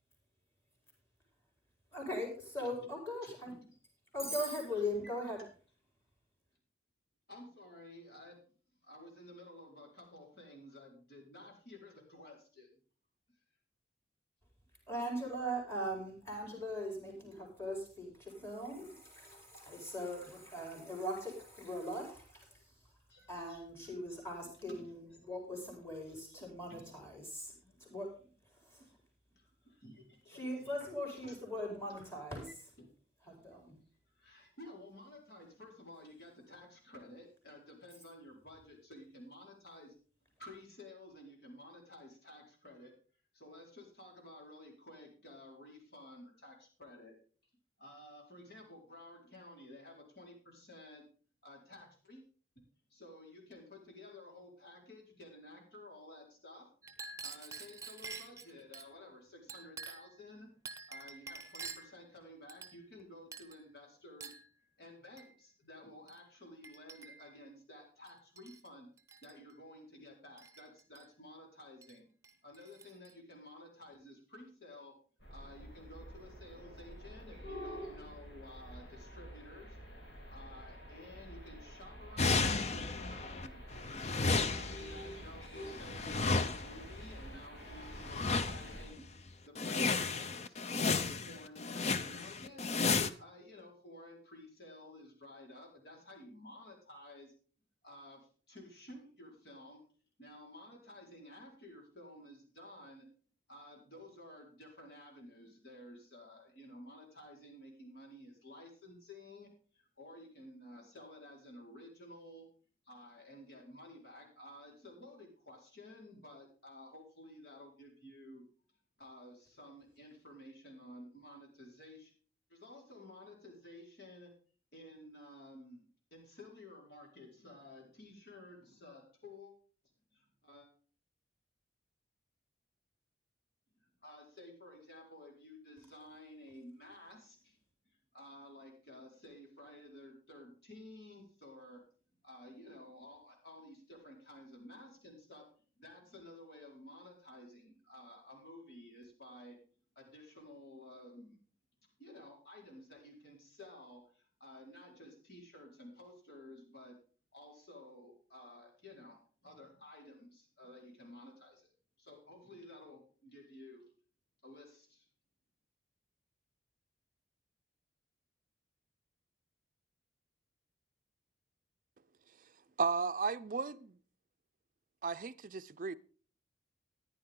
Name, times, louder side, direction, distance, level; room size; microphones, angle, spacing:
voice 1, 1.9-3.5 4.1-5.4 14.9-22.9 23.3-27.5 27.8-28.8 30.3-32.5 33.3-33.8, equal, 15° left, 4.5 m, -40 dB
voice 2, 2.6-2.9 3.2-3.7 4.7-4.8 7.3-8.5 8.8-12.8 18.7-18.9 21.8-22.0 23.1-24.0 24.7-24.9 26.4-26.9 27.6-27.7 28.8-28.9 29.4-30.7 31.2-31.4 32.8-32.9 33.2-33.5 34.1-39.9 40.4-42.9 43.3-47.2 47.8-51.0 51.4-52.2 52.5-52.6 52.9-56.7 57.2-60.5 60.9-64.3 64.8-68.9 69.2-72.1 72.4-75.0 75.3-79.8 80.3-83.6 84.0-89.0 89.4-92.9 93.2-97.3 97.8-99.8 100.2-103.1 103.5-112.5 112.8-118.4 119.0-122.1 122.5-124.3 124.7-125.9 126.1-129.5 130.1-130.7 133.8-137.6 137.8-141.8 142.2-145.4 145.8-149.6 149.9-151.4 152.0-157.0 157.3-161.7 162.0-163.8 164.4-165.1, left 1 dB, 65° left, 4.6 m, -54 dB
Chink clink, 56.8-58.9 59.5-60.2 60.7-62.0 62.5-63.0 63.3-63.6 64.2-64.5 65.2-65.3 66.1-66.2 66.6-67.3 68.1-68.7 69.0-69.3 70.4-71.1 71.8-72.0 72.2-73.1, right 4 dB, 20° right, 0.9 m, -48 dB
sound 1, 75.2-88.9, equal, 80° left, 5.5 m, -49 dB
sound 2, 82.2-83.5 83.7-86.9 87.9-88.8 89.2-89.3 89.6-93.1, left 4 dB, 40° left, 0.7 m, -33 dB
voice 3, 172.8-174.0 175.0-175.9, right 4 dB, 50° right, 0.5 m, -34 dB
14.5 x 10.5 x 3.8 m
head